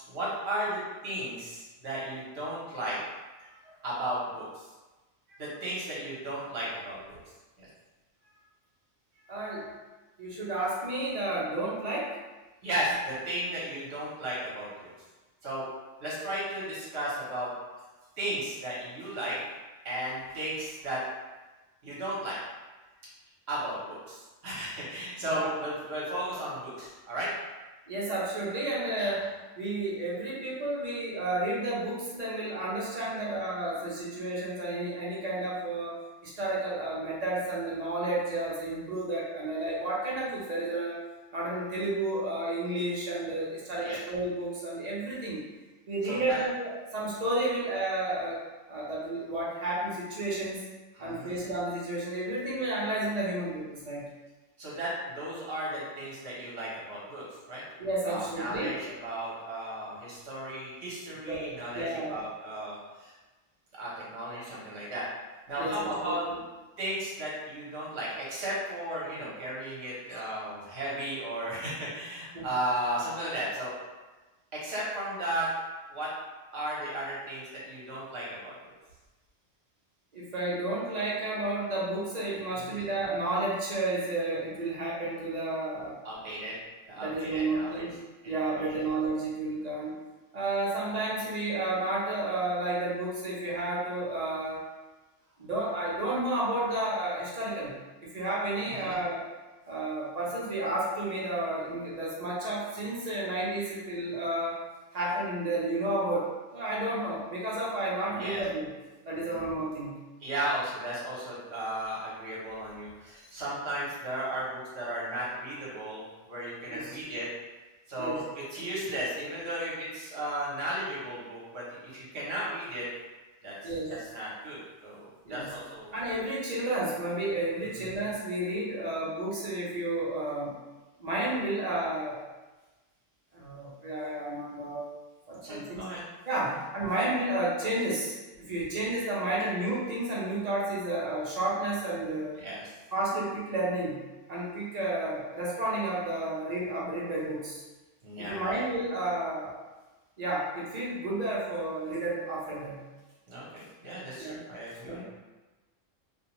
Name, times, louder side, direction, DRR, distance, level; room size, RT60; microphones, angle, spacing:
voice 1, 0.1-3.0 3.4-4.6 5.3-7.2 7.6-7.7 12.6-14.9 15.4-15.6 16.0-17.5 18.2-19.4 19.8-21.0 21.8-22.4 23.5-27.3 29.0-29.2 43.8-44.0 46.0-46.4 50.9-51.3 54.6-57.6 58.1-63.1 63.8-65.1 65.5-66.2 66.8-73.7 74.6-75.5 75.9-76.1 76.5-78.5 82.6-82.8 86.0-86.6 86.9-87.8 88.2-88.7 98.7-99.0 108.1-108.4 109.2-109.4 110.2-117.3 117.9-118.2 118.5-122.8 123.4-123.5 123.9-125.9 127.8-127.9 135.4-136.0 142.4-142.7 148.0-148.7 153.3-155.0, right 1 dB, 60° right, -6 dB, 1.1 m, -35 dB
voice 2, 9.3-9.7 10.2-12.2 25.3-25.5 27.9-29.2 29.6-41.0 41.3-45.4 45.9-48.4 48.7-50.7 51.0-54.0 57.8-58.8 61.3-62.2 65.6-66.4 72.3-72.5 80.1-86.0 87.0-88.0 88.2-89.9 90.3-94.6 95.4-97.7 98.0-99.2 99.7-104.6 104.9-108.7 109.0-110.0 116.7-117.0 118.0-118.2 118.6-118.7 123.6-123.9 125.2-125.5 125.9-130.5 131.0-132.2 133.3-134.9 135.3-135.8 136.2-142.4 142.9-144.0 144.3-147.6 148.2-149.5 150.2-152.8 154.2-154.4 154.8-155.0, right 2 dB, 40° right, -6 dB, 0.7 m, -31 dB
2.5 x 2.3 x 2.9 m, 1.2 s
omnidirectional pair, 1.3 m